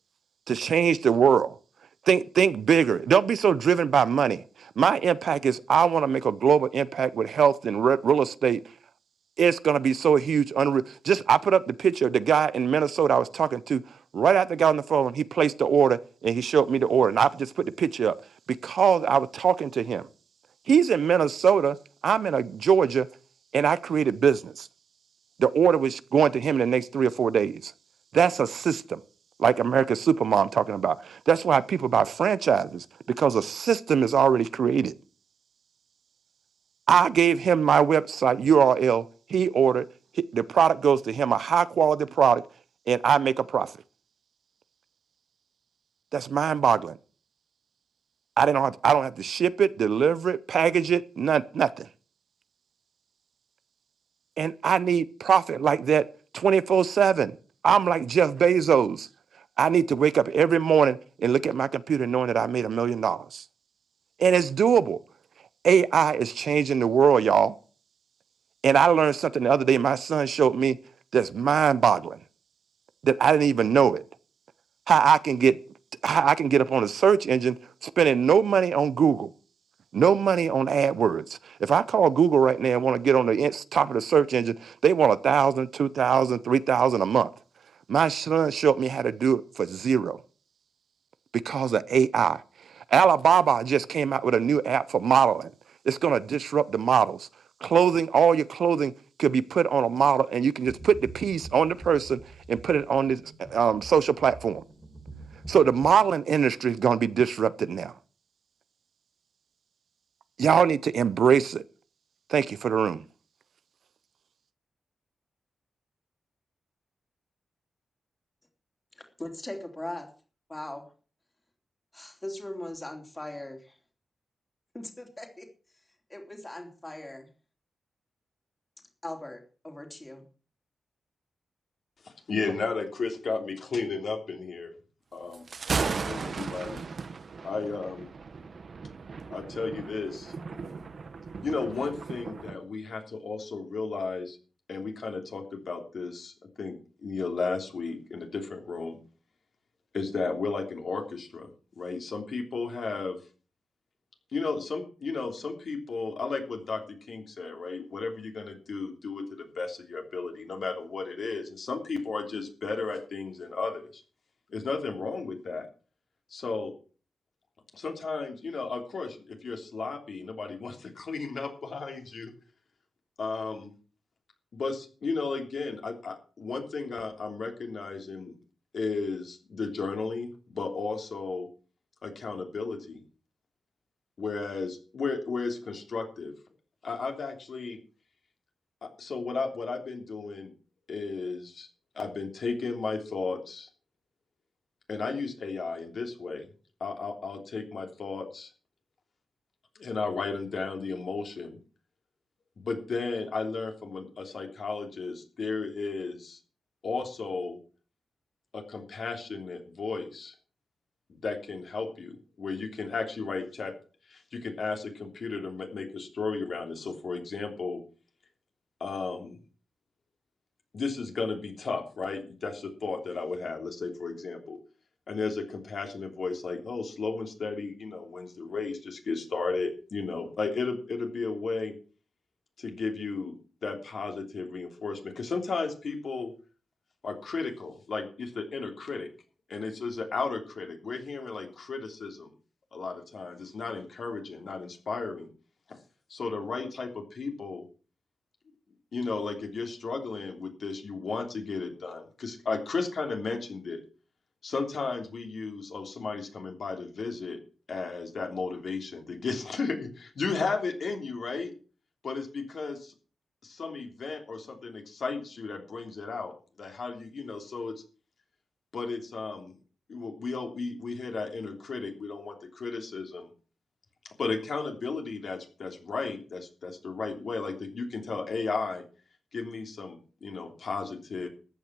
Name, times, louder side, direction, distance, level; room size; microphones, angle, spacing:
voice 1, 0.5-1.5 2.1-4.4 4.8-8.6 9.4-13.8 14.1-18.1 18.6-20.1 20.7-21.8 22.0-23.1 23.5-24.7 25.4-27.7 28.1-29.0 29.4-32.8 33.2-34.9 36.9-39.0 39.3-39.8 40.2-42.4 42.9-43.7 46.1-47.0 48.4-51.9 54.4-56.0 56.3-57.3 57.6-59.1 59.6-63.4 64.2-65.0 65.6-67.5 68.6-70.8 71.1-72.2 73.0-74.0 74.9-75.6 76.0-77.5 77.8-79.3 79.9-87.3 87.9-90.2 91.4-92.4 92.9-95.5 95.9-97.3 97.6-98.9 99.2-102.2 102.5-103.2 103.5-104.6 105.5-107.9 110.4-111.6 112.3-113.0, right 7 dB, 75° right, 0.6 m, -22 dB
sound 1, 100.7-105.9, right 2 dB, 5° right, 2.9 m, -46 dB
voice 2, 118.9-120.1 120.5-120.9 121.9-123.8 124.7-125.5 126.1-127.3 129.0-130.2, left 1 dB, 15° left, 3.0 m, -39 dB
voice 3, 132.0-134.7 135.1-135.5 135.7-136.8 137.4-138.1 139.3-140.3 141.4-144.4 144.7-146.8 147.0-149.0 149.9-151.5 151.8-153.2 154.3-164.0 164.5-165.7 166.3-166.7 167.7-172.3 173.2-173.7 174.5-178.3 178.7-181.5 182.0-183.0 184.2-186.3 186.8-187.8 188.8-190.5 190.9-191.7 191.9-193.7 194.9-196.5 196.8-198.5 199.8-201.6 202.6-206.4 206.8-207.6 208.5-210.3 211.1-213.7 214.1-217.8 218.8-219.4 220.7-224.6 225.1-231.7 232.6-233.3 233.6-236.3 237.0-239.1 239.5-242.3 242.7-245.3 245.7-245.8 246.1-247.6 248.9-253.8 254.4-257.4 257.7-261.5 262.0-262.9 263.4-266.3 266.6-267.7 268.7-269.5 269.9-273.3 274.0-278.8 279.3-281.3, left 4 dB, 60° left, 3.2 m, -34 dB
Thunder, 135.3-142.6, right 5 dB, 50° right, 1.0 m, -36 dB
14.0 x 8.9 x 6.2 m
wide cardioid pair, 115°, 0 cm